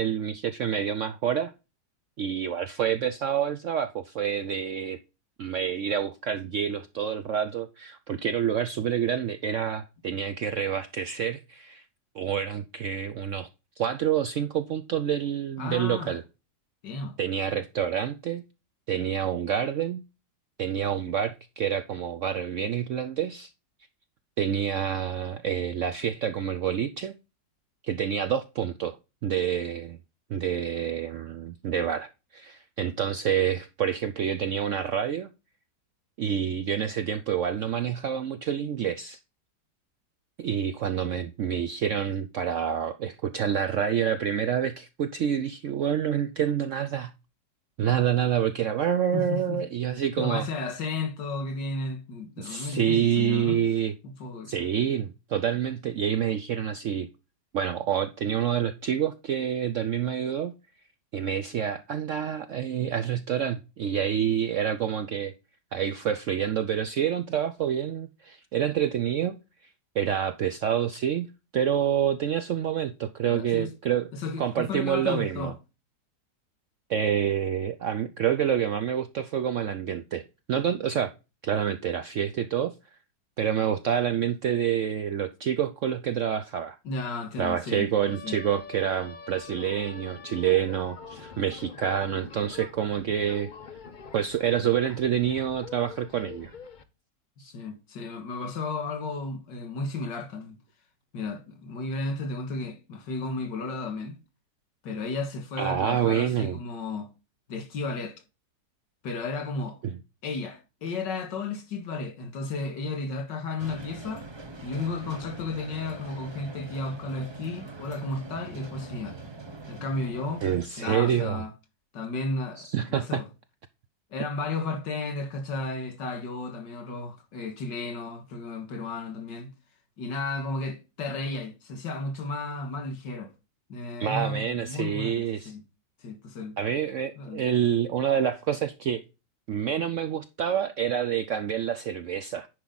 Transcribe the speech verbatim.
el mi jefe me dio más horas, y igual fue pesado el trabajo, fue de me ir a buscar hielos todo el rato, porque era un lugar súper grande, era tenía que reabastecer, o eran que unos cuatro o cinco puntos del del Ah, local. damn. Tenía restaurante, tenía un garden, tenía un bar que era como bar bien irlandés, tenía eh, la fiesta como el boliche, que tenía dos puntos de, de, mm, de bar. Entonces, por ejemplo, yo tenía una radio y yo en ese tiempo igual no manejaba mucho el inglés. Y cuando me, me dijeron para escuchar la radio la primera vez que escuché, yo dije, bueno, no entiendo nada. Nada, nada, porque era... Y yo así Como ese como, acento que tienen, muy difícil, ¿o no? sí, Un poco difícil. sí, totalmente. Y ahí me dijeron así, bueno, o tenía uno de los chicos que también me ayudó y me decía, anda eh, al restaurante. Y ahí era como que ahí fue fluyendo, pero sí era un trabajo bien, era entretenido, era pesado, sí, pero tenía sus momentos, creo Ya, sí, que, es- creo, eso, ¿qué, qué fue lo que compartimos más te lo gustó? mismo. Eh, a mí- creo que lo que más me gustó fue como el ambiente. No tanto, o sea, claramente era fiesta y todo, pero me gustaba el ambiente de los chicos con los que trabajaba. Ya, entiendo, Trabajé sí, sí, con sí. chicos que eran brasileños, chilenos, mexicanos, entonces como que pues era súper entretenido trabajar con ellos. Sí, sí, me pasó algo eh, muy similar también. Mira, muy brevemente te cuento que me fui con mi polola también, pero ella se fue a Ah, trabajar así bueno. como de esquí ballet, pero era como ella, ella era todo el esquí ballet, entonces ella literal trabajaba en una pieza y el único contacto que tenía era como con gente que iba a buscar los esquí, hola, ¿cómo estás? Y después se iba. En cambio yo, ¿En nada, o serio? sea, también, ah, no sé. Eran varios bartenders, ¿cachai? Estaba yo, también otros eh, chilenos, creo que un peruano también. Y nada, como que te reías, se hacía mucho más, más ligero. Eh, Más o era menos, muy bueno, sí. sí. Sí, entonces, A mí, eh, eh, el- una de las cosas que menos me gustaba era de cambiar la cerveza.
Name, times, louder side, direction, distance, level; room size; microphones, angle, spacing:
voice 1, 0.0-1.5 2.2-5.0 5.4-11.8 12.2-13.5 13.8-16.2 17.2-18.4 18.9-20.0 20.6-23.5 24.4-27.1 27.9-29.0 29.2-30.0 30.3-35.3 36.2-39.2 40.4-47.1 47.8-50.5 52.4-53.9 54.5-57.1 57.5-60.5 61.1-65.3 65.7-69.4 70.0-74.1 74.4-75.5 76.9-81.1 81.4-82.7 83.4-86.8 87.4-93.5 94.1-96.5 105.6-106.6 109.8-110.0 120.4-121.4 122.6-123.2 134.0-135.6 136.6-139.0 139.5-142.5, right 9 dB, 75° right, 0.7 m, -27 dB
voice 2, 15.6-16.1 16.8-17.2 49.1-49.6 50.2-53.6 54.0-54.5 73.3-73.7 74.1-75.5 86.9-88.4 97.4-100.6 101.1-104.2 104.8-107.1 107.5-108.2 109.0-109.8 110.2-114.3 114.6-119.2 119.7-120.4 120.8-121.5 121.9-123.3 124.1-129.5 130.0-133.3 133.7-135.6 136.0-136.6 137.2-137.4, left 3 dB, 80° left, 2.3 m, -33 dB
sound 1, 88.0-96.8, left 5 dB, 45° left, 0.6 m, -45 dB
sound 2, 113.6-120.7, right 3 dB, 25° right, 0.5 m, -42 dB
10.0 x 4.8 x 3.9 m
omnidirectional pair, 1.9 m